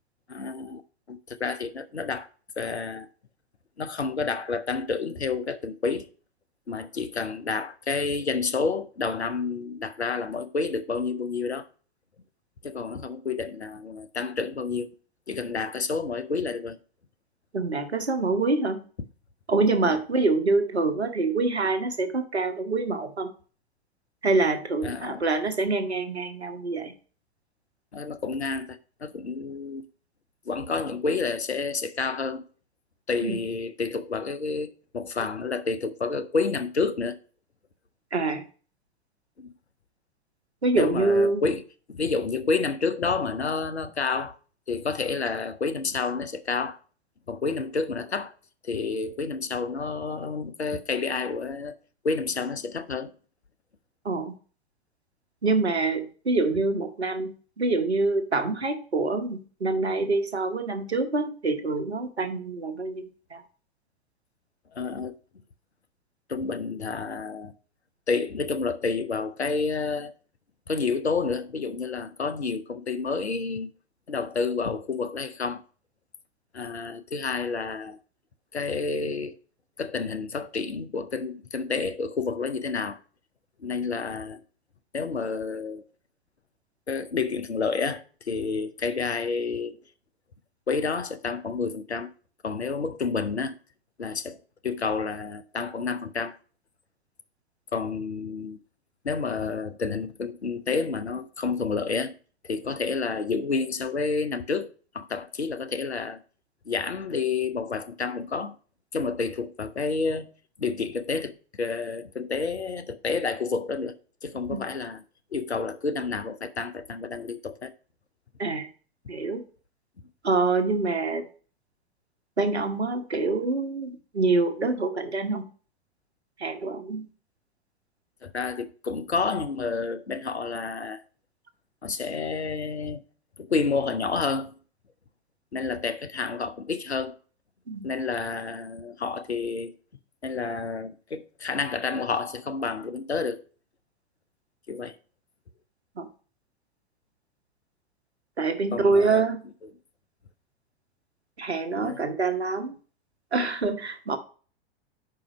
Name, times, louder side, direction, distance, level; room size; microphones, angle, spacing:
voice 1, 0.3-0.8 1.1-2.3 2.6-3.1 3.8-6.1 6.7-11.7 12.6-14.9 15.3-16.8 19.8-19.9 24.8-25.3 27.9-29.8 30.5-32.5 33.1-37.2 39.4-39.5 40.8-41.6 41.9-44.4 44.7-46.8 47.3-48.3 48.6-51.8 52.0-53.1 64.7-65.1 66.3-67.5 68.1-70.1 70.7-73.7 74.1-75.6 76.5-78.0 78.5-79.4 79.8-83.0 83.6-84.4 84.9-85.8 86.9-89.8 90.7-92.1 92.4-93.6 94.0-94.4 94.6-96.4 97.7-98.6 99.0-102.1 102.4-106.2 106.7-108.6 108.9-110.3 110.6-114.0 114.2-115.0 115.3-117.7 128.2-131.0 131.8-133.0 133.4-134.6 135.5-137.2 137.8-139.8 140.2-143.4 144.7-145.0 148.7-149.3 151.8-152.0, left 4 dB, 90° left, 0.7 m, -29 dB
voice 2, 17.5-18.8 19.5-23.3 24.2-26.9 33.2-33.4 38.1-38.4 40.6-41.4 54.0-54.3 55.4-63.0 63.3-63.4 114.5-114.6 118.4-118.7 119.1-119.4 120.2-121.3 122.4-125.4 126.4-127.1 137.7-137.9 146.0-146.1 148.4-149.4 151.4-152.7 153.3-154.2, right 3 dB, 85° right, 1.0 m, -26 dB
5.1 x 4.8 x 5.8 m
figure-of-eight pair, 100°, 32 cm